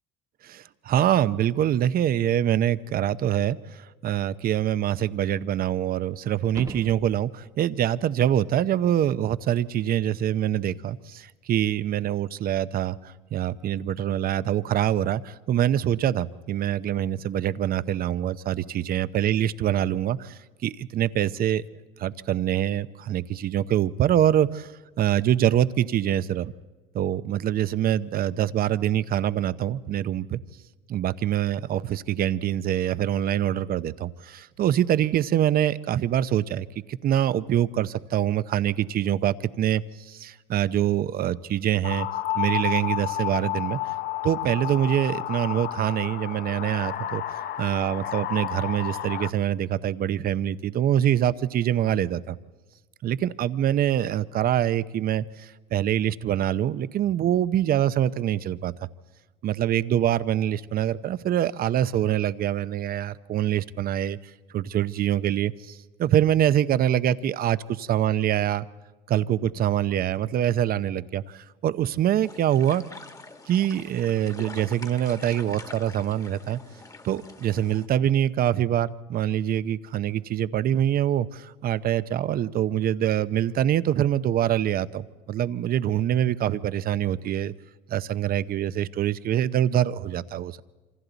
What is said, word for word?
हाँ, बिल्कुल देखिए ये मैंने करा तो है अ, कि मैं मासिक बजट बनाऊँ और सिर्फ़ उन्हीं चीज़ों को लाऊँ। ये ज़्यादातर जब होता है जब बहुत सारी चीज़ें जैसे मैंने देखा कि मैंने ओट्स लाया था या पीनट बटर में लाया था वो ख़राब हो रहा है, तो मैंने सोचा था कि मैं अगले महीने से बजट बना के लाऊँगा सारी चीज़ें या पहले ही लिस्ट बना लूँगा कि इतने पैसे खर्च करने हैं खाने की चीज़ों के ऊपर और अ, जो ज़रूरत की चीज़ें हैं सिर्फ़। तो मतलब जैसे मैं द दस बारह दिन ही खाना बनाता हूँ अपने रूम पे। बाकी मैं ऑफ़िस की कैंटीन से या फिर ऑनलाइन ऑर्डर कर देता हूँ। तो उसी तरीके से मैंने काफ़ी बार सोचा है कि कितना उपयोग कर सकता हूँ मैं खाने की चीज़ों का, कितने अ, जो अ, चीज़ें हैं मेरी लगेंगी दस से बारह दिन में। तो पहले तो मुझे इतना अनुभव था नहीं जब मैं नया-नया आया था तो अ, मतलब अपने घर में जिस तरीके से मैंने देखा था एक बड़ी फ़ैमिली थी, तो मैं उसी हिसाब से चीज़ें मँगा लेता था। लेकिन अब मैंने अ, करा है कि मैं पहले ही लिस्ट बना लूँ, लेकिन वो भी ज़्यादा समय तक नहीं चल पाता। मतलब एक दो बार मैंने लिस्ट बनाकर करा, फिर आलस होने लग गया। मैंने कहा यार कौन लिस्ट बनाए छोटी-छोटी चीज़ों के लिए। तो फिर मैंने ऐसे ही करने लग गया कि आज कुछ सामान ले आया, कल को कुछ सामान ले आया, मतलब ऐसे लाने लग गया। और उसमें क्या हुआ कि अ, ज जैसे कि मैंने बताया कि बहुत सारा सामान रहता है, तो जैसे मिलता भी नहीं है काफ़ी बार। मान लीजिए कि खाने की चीज़ें पड़ी हुई हैं वो आटा या चावल तो मुझे द मिलता नहीं है तो फिर मैं दोबारा ले आता हूँ। मतलब मुझे ढूँढने में भी काफ़ी परेशानी होती है अ, संग्रह की वज़ह से, स्टोरेज की वज़ह से इधर-उधर हो जाता है वो सब।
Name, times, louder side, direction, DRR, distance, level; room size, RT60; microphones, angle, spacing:
voice 1, 0.4-21.6 22.0-24.7 25.0-26.5 26.9-30.4 30.9-42.1 42.3-43.8 44.2-52.4 53.0-58.7 59.4-64.2 64.5-68.7 69.1-72.8 73.5-76.6 77.0-87.5 87.9-90.6, right 11 dB, 45° right, 15 dB, 0.8 m, -25 dB
sound 1, 6.4-7.7 12.5-12.6, right 3 dB, 15° right, 1.1 m, -40 dB
sound 2, 41.8-49.3, left 12 dB, 50° left, 0.9 m, -31 dB
sound 3, 72.2-77.9, left 3 dB, 15° left, 1.5 m, -44 dB
27.0 x 25.0 x 4.1 m, 1.2 s
supercardioid pair, 90°, 21 cm